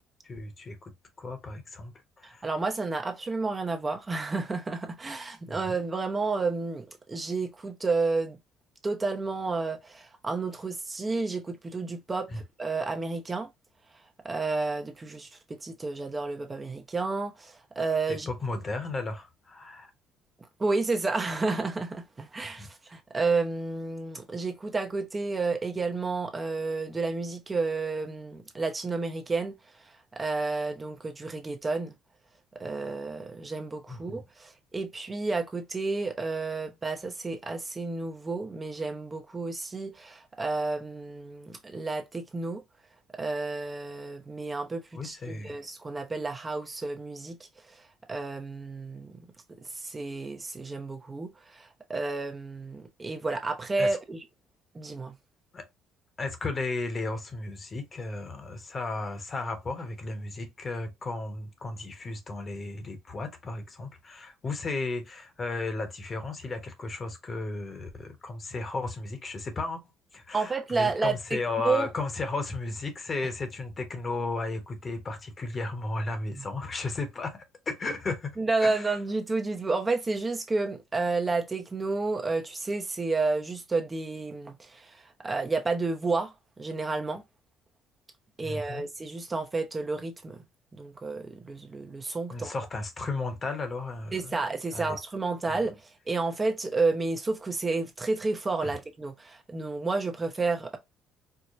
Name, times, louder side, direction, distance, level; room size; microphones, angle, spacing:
voice 1, 0.2-2.5 5.5-5.8 12.3-12.4 18.1-19.9 22.6-22.7 33.9-34.2 44.9-45.6 53.8-54.0 55.5-55.6 56.2-69.8 70.1-78.9 88.4-88.9 92.3-94.4 94.7-95.0 95.5-95.7 98.6-98.7, left 3 dB, 40° left, 1.0 m, -34 dB
voice 2, 2.2-8.4 8.8-13.5 14.2-18.3 20.6-31.9 32.5-42.6 43.1-49.2 49.6-54.2 54.7-55.2 70.3-71.4 71.6-71.9 78.4-87.2 88.4-90.4 90.7-92.5 94.1-100.8, right 3 dB, 25° right, 0.7 m, -31 dB
4.6 x 2.1 x 2.4 m
supercardioid pair, 65°, 0 cm